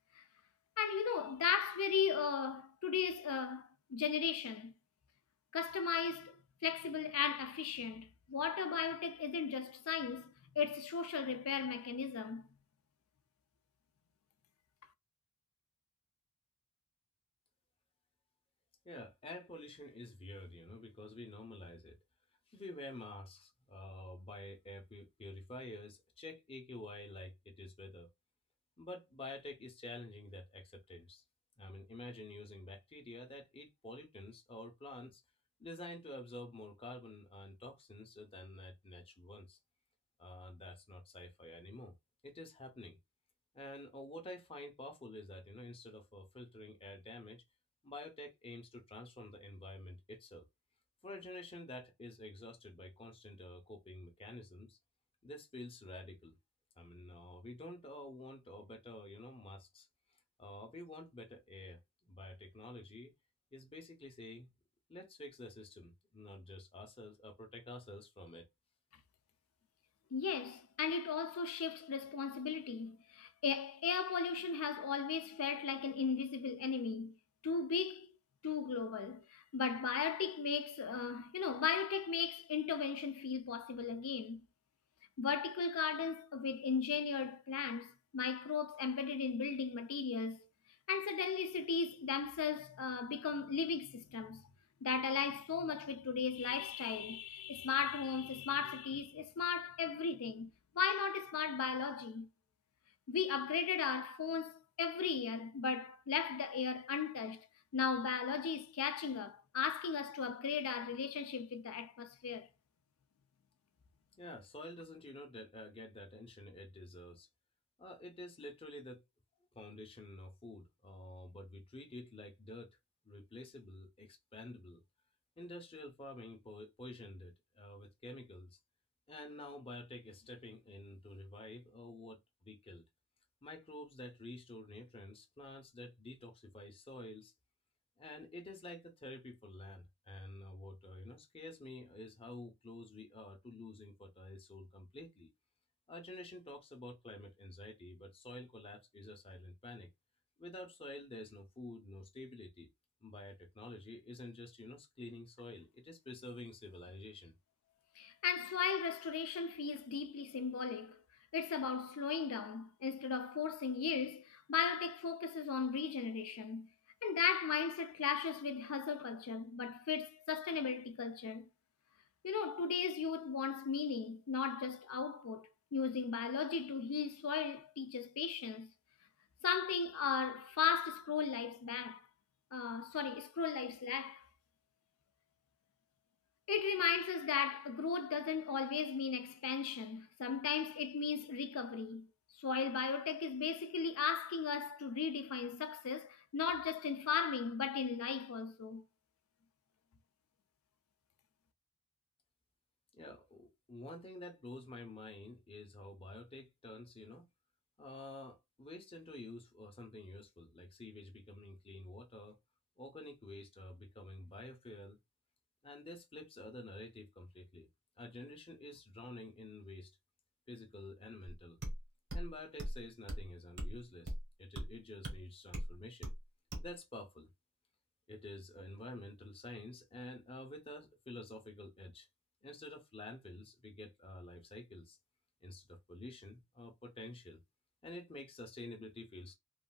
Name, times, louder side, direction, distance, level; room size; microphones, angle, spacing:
voice 1, 0.8-4.7 5.5-12.4 70.1-77.1 77.4-78.1 78.4-84.4 85.2-90.5 90.9-94.4 94.8-100.5 100.8-102.3 103.1-107.5 107.7-112.5 158.0-161.0 161.3-166.7 167.0-171.5 172.2-178.7 179.4-182.0 182.5-184.3 186.5-192.1 192.4-198.8, left 6 dB, 70° left, 0.5 m, -36 dB
voice 2, 18.8-22.0 22.5-28.1 28.8-31.2 31.6-35.2 35.6-39.6 40.2-41.9 42.2-43.0 43.5-47.4 47.8-50.5 51.0-54.8 55.2-56.4 56.8-59.9 60.1-63.1 63.5-64.5 64.9-68.4 114.2-117.3 117.8-119.0 119.5-122.8 123.0-124.8 125.4-128.6 129.1-132.8 133.4-137.3 138.0-145.3 145.9-149.9 150.4-152.7 153.0-157.3 202.9-207.3 207.8-212.4 212.8-215.0 215.6-217.7 218.0-219.9 220.5-221.6 222.1-224.1 224.4-226.1 226.6-227.3 228.1-232.1 232.4-235.0 235.4-237.4 237.8-239.3, left 1 dB, 25° left, 0.7 m, -50 dB
sound 1, 221.3-221.4 221.6-221.8 222.1-222.3 222.6-222.8 223.1-223.2 223.6-223.7 224.1-224.2 224.6-224.7 225.0-225.2 225.5-225.7 226.0-226.2 226.5-226.7, equal, 50° right, 1.0 m, -38 dB
3.2 x 2.4 x 2.2 m
head